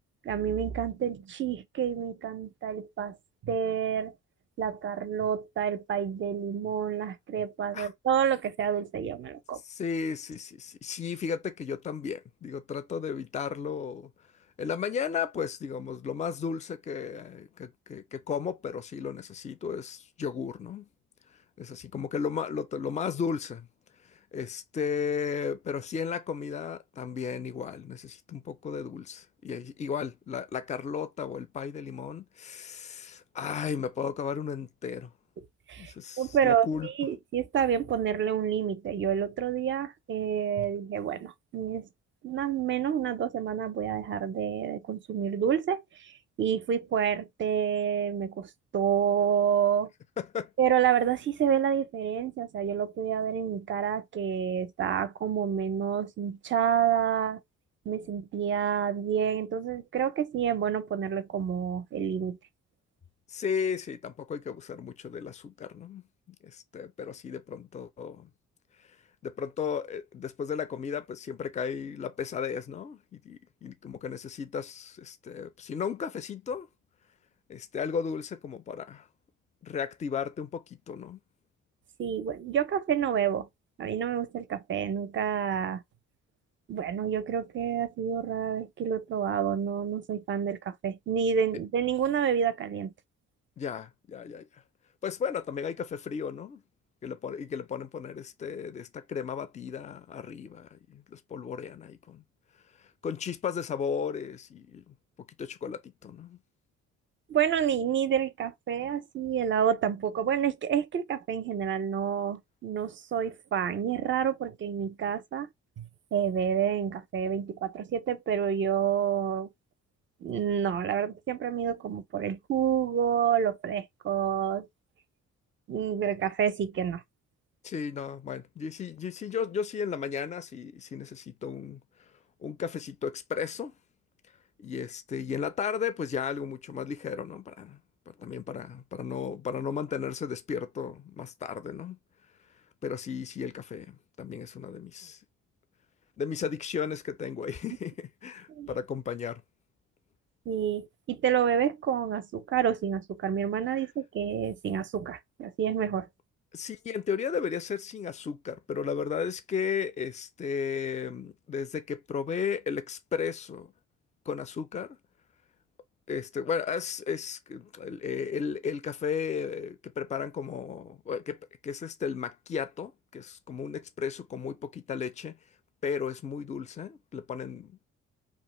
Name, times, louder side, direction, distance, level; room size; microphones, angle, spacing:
voice 1, 0.2-3.2 3.4-4.1 4.6-9.6 35.7-41.9 42.2-49.9 50.6-57.4 57.9-62.4 82.0-83.5 83.8-85.8 86.7-92.9 107.3-115.5 115.8-119.5 120.2-124.7 125.7-127.0 148.5-148.7 150.5-156.1, right 8 dB, 40° right, 0.5 m, -28 dB
voice 2, 9.6-14.1 14.6-20.9 21.6-23.7 24.0-35.1 35.8-36.9 50.2-50.5 63.3-66.0 66.4-68.3 69.2-76.7 77.5-79.1 79.6-81.2 93.6-94.6 95.0-96.6 97.0-102.2 103.0-104.9 105.4-106.4 127.6-131.8 132.4-133.7 134.6-137.8 138.1-142.0 142.8-145.2 146.2-149.4 156.5-163.7 164.3-165.0 166.1-171.4 171.6-175.4 175.8-177.7, left 6 dB, 25° left, 0.4 m, -34 dB
2.7 x 2.1 x 3.0 m
cardioid pair, 90°, 30 cm